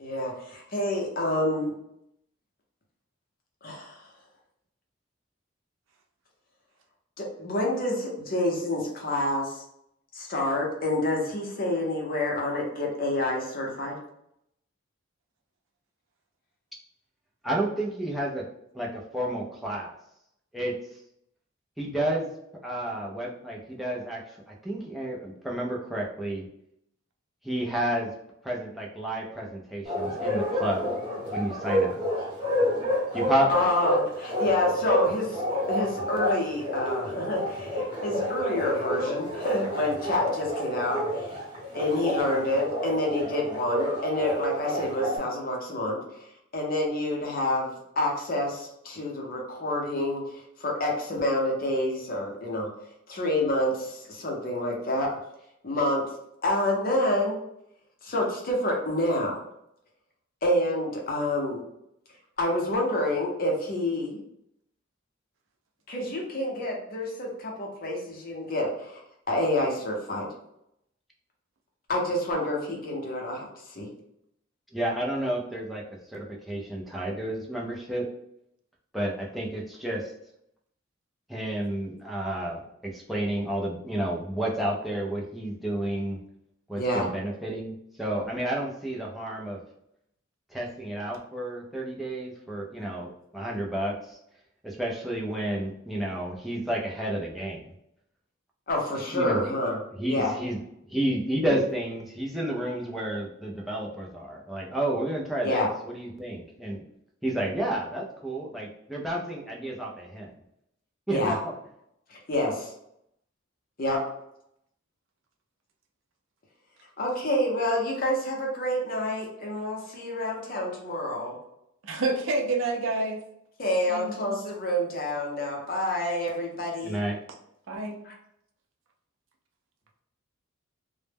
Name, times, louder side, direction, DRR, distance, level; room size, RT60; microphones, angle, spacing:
voice 1, 0.0-1.7 3.6-4.1 7.2-9.6 10.1-14.0 33.5-35.4 35.7-41.3 41.7-46.3 46.5-52.7 53.1-55.1 55.6-56.1 56.4-57.4 58.0-59.4 60.4-61.6 62.4-64.2 65.9-69.0 69.3-70.3 71.9-73.9 86.8-87.1 98.7-99.8 100.1-100.3 101.5-101.6 105.4-105.7 111.1-111.4 112.1-112.7 113.8-114.0 117.0-121.4 123.6-127.0 128.1-128.2, left 1 dB, 45° left, -1 dB, 0.6 m, -28 dB
voice 2, 17.4-18.5 18.7-19.9 20.5-20.7 21.8-22.3 22.6-26.4 27.4-28.1 28.4-30.9 31.3-32.0 33.1-33.7 74.7-75.8 76.1-78.1 78.9-80.1 81.3-86.2 86.7-89.6 90.5-94.2 94.6-97.7 99.1-99.4 100.0-100.6 100.9-106.8 107.2-110.3 111.1-111.5 126.8-127.2, right 1 dB, ahead, -4 dB, 0.3 m, -31 dB
Bark, 29.8-45.2, left 1 dB, 25° right, 0.9 m, -29 dB
voice 3, 121.8-123.2 123.9-124.1 127.7-128.0, right 2 dB, 70° right, 3 dB, 0.4 m, -28 dB
2.1 x 2.1 x 3.2 m, 0.78 s
head